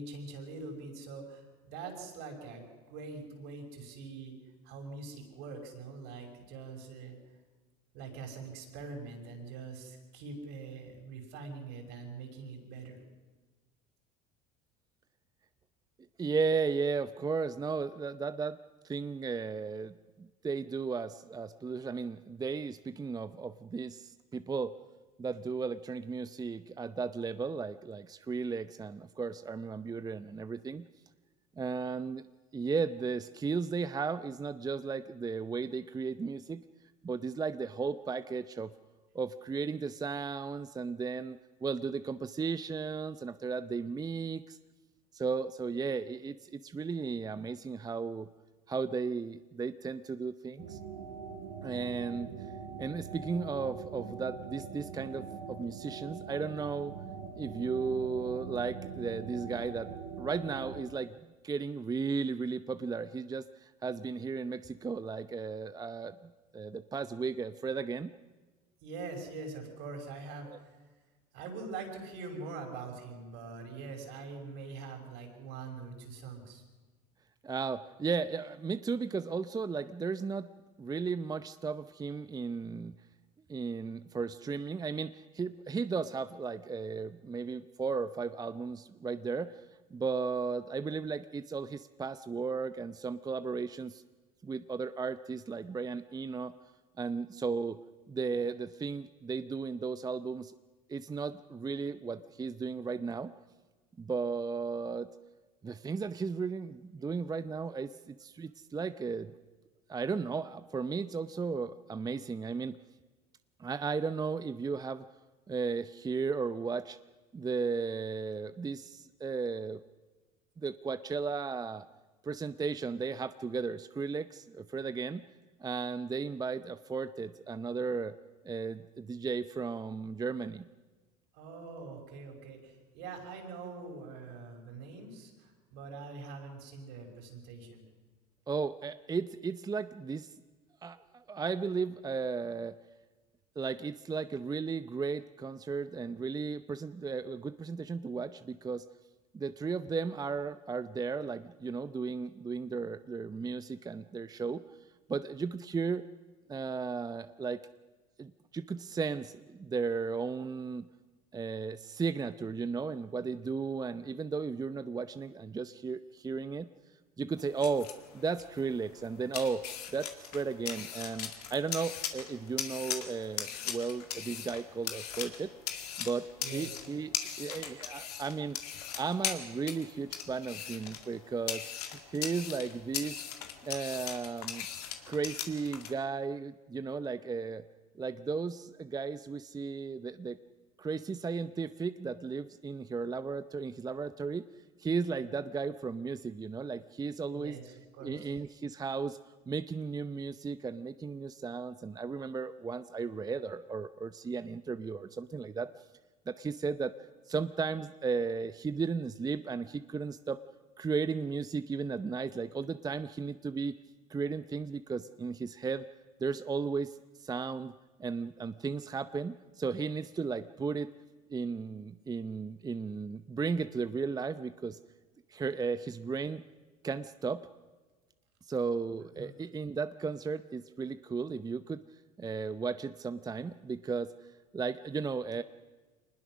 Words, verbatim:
change a little bit. So that's like a great way to see how music works, no? Like just uh, like as an experiment and just keep uh, refining it and making it better. Yeah, yeah, of course. No, that that, that thing uh, they do as as producers. I mean, they speaking of of these people that do electronic music at that level, like like Skrillex and of course Armin van Buuren and everything. And yeah, the skills they have is not just like the way they create music, but it's like the whole package of of creating the sounds and then well do the compositions and after that they mix. So so yeah, i- it's it's really amazing how how they they tend to do things. And and speaking of of that, this this kind of of musicians, I don't know if you like the, this guy that right now is like getting really really popular. He just has been here in Mexico like uh, uh, uh, the past week, uh, Fred again. Yes, yes, of course. I have. I would like to hear more about him, but yes, I may have like one or two songs. Uh, yeah, yeah, me too. Because also, like, there's not really much stuff of him in in for streaming. I mean, he he does have like uh, maybe four or five albums right there, but I believe like it's all his past work and some collaborations with other artists like Brian Eno, and so the the thing they do in those albums, it's not really what he's doing right now. But the things that he's really doing right now, it's it's it's like a, I don't know. For me, it's also amazing. I mean, I, I don't know if you have uh, hear or watch the this uh, the Coachella presentation they have together, Skrillex, uh, Fred again, and they invite a Fortet, another uh, D J from Germany. Oh, okay, okay. Yeah, I know uh, the names, but I haven't seen the presentation. Oh, uh, it's it's like this. I, I believe, uh, like it's like a really great concert and really present uh, a good presentation to watch because the three of them are are there, like you know, doing doing their their music and their show, but you could hear, uh, like you could sense their own uh, signature, you know, and what they do. And even though if you're not watching it and just hear, hearing it, you could say, "Oh, that's Skrillex," and then, "Oh, that's Fred again." And I don't know uh, if you know uh, well this guy called uh, Fortet, but he, Yes. he, he, I I mean, I'm a really huge fan of him because he's like this um, crazy guy, you know, like uh, like those guys we see the, the crazy scientific that lives in her laboratory in his laboratory. He's like that guy from music, you know, like he's always Yes, of in, course. in his house making new music and making new sounds. And I remember once I read or, or, or see an interview or something like that, that he said that sometimes uh, he didn't sleep and he couldn't stop creating music even at night. Like all the time he need to be creating things because in his head there's always sound and and things happen. So he needs to like put it in in in bring it to the real life because her, uh, his brain can't stop. So uh, in that concert it's really cool if you could uh, watch it sometime because like you know uh,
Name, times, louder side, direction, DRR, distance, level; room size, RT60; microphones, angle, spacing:
voice 1, 0.0-2.6 2.9-4.3 4.6-7.2 7.9-13.0 68.8-70.8 71.3-76.6 131.3-137.9 176.4-176.8 197.3-198.3 229.1-229.3, right 4 dB, 70° right, 2 dB, 5.9 m, -44 dB
voice 2, 16.2-18.6 18.8-24.8 25.2-30.8 31.6-32.2 32.5-36.6 37.0-38.7 39.1-44.6 45.1-48.3 48.7-50.8 51.6-52.5 52.8-56.9 57.4-61.2 61.4-68.1 70.5-70.6 77.4-80.5 80.8-82.9 83.5-89.6 89.9-94.0 94.4-96.5 97.0-97.8 98.1-100.5 100.9-103.3 104.0-105.1 105.6-109.3 109.9-112.8 113.6-115.0 115.5-117.0 117.3-119.8 120.6-121.9 122.2-125.2 125.6-128.2 128.4-130.7 138.5-140.3 140.8-142.8 143.6-148.9 149.3-154.6 155.1-156.0 156.5-157.6 158.2-160.9 161.3-166.7 167.2-169.6 169.9-175.5 176.0-178.6 179.0-183.2 183.6-184.7 185.1-187.6 188.0-190.4 190.8-194.5 194.8-197.5 198.0-205.7 206.3-206.9 207.3-210.4 210.8-213.7 214.1-215.8 216.2-217.7 218.0-220.9 221.3-224.8 225.3-226.4 226.8-227.5 228.5-231.8 232.2-234.1 234.5-235.4, right 5 dB, 20° right, 12 dB, 0.7 m, -35 dB
sound 1, 50.6-60.8, right 6 dB, 90° right, 4.9 m, -43 dB
sound 2, 167.4-185.9, left 9 dB, 85° left, 2.2 m, -40 dB
24.5 x 20.0 x 6.3 m, 1.3 s
hypercardioid pair, 80°, 19 cm